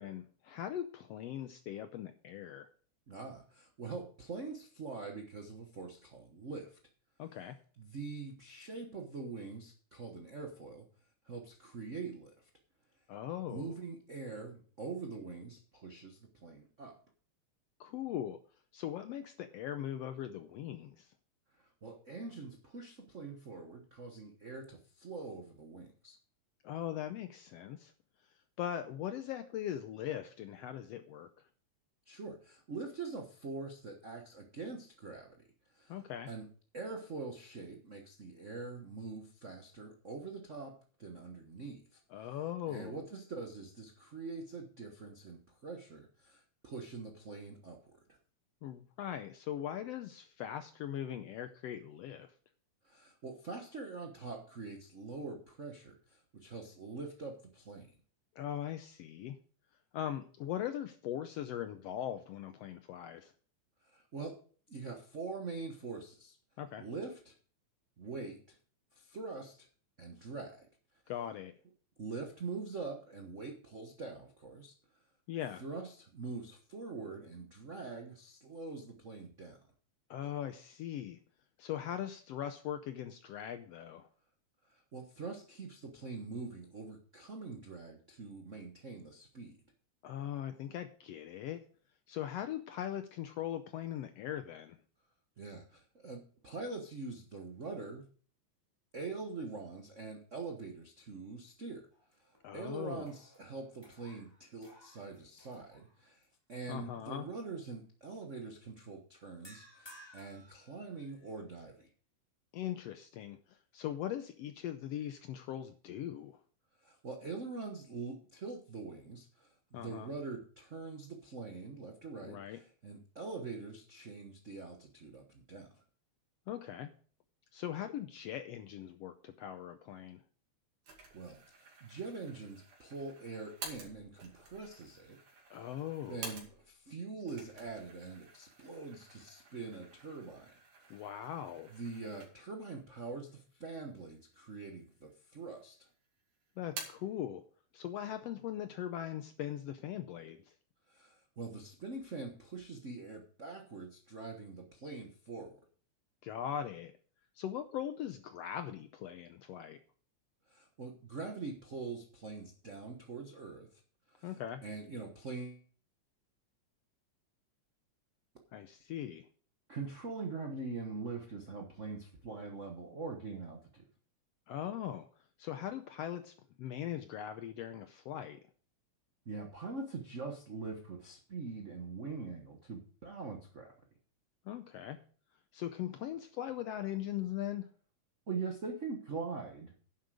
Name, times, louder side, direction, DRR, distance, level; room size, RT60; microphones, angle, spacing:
voice 1, 0.0-2.7 7.2-7.5 13.1-13.8 17.8-18.4 18.7-21.1 26.6-27.9 28.6-31.5 35.9-36.3 42.1-43.0 48.6-52.3 58.4-59.4 59.9-63.3 66.6-66.9 71.1-71.6 75.3-75.6 80.1-81.2 81.6-84.1 90.0-91.6 92.1-94.8 102.4-103.1 106.7-107.3 112.5-116.4 119.7-120.1 122.2-122.6 126.5-126.9 127.5-130.2 135.5-136.3 140.9-141.7 146.6-147.4 147.7-150.5 156.2-156.9 157.4-159.8 164.2-164.6 168.5-169.3 174.5-175.1 175.4-178.4 184.4-185.0 185.5-187.7, left 11 dB, 75° left, 9 dB, 1.5 m, -40 dB
voice 2, 3.1-6.8 7.8-10.9 11.2-12.3 13.5-17.0 21.8-26.2 32.1-35.3 35.7-35.9 36.3-36.5 36.7-40.7 41.0-42.0 42.7-47.8 52.8-57.9 63.9-64.4 64.7-66.3 66.8-67.3 68.0-68.5 68.9-69.7 70.0-70.7 72.0-74.7 75.6-79.6 84.7-89.5 95.4-98.1 98.9-101.8 102.5-106.2 106.5-111.9 116.8-125.7 131.1-135.2 136.1-140.5 141.7-145.9 150.9-155.5 160.5-163.7 164.1-164.3 164.6-165.6 169.7-173.8 179.2-183.7 188.3-189.7, right 4 dB, 70° right, 3 dB, 0.7 m, -44 dB
sound 1, 101.9-102.6 103.0-106.3 106.7-107.0 109.4-111.4, equal, 10° left, 1.5 m, -59 dB
sound 2, 130.9-136.9 137.2-142.7 143.1-143.2 144.0-144.7 145.0-145.8 146.0-147.2, right 4 dB, 90° right, 4.1 m, -51 dB
10.5 x 7.7 x 4.9 m, 0.44 s
omnidirectional pair, 3.4 m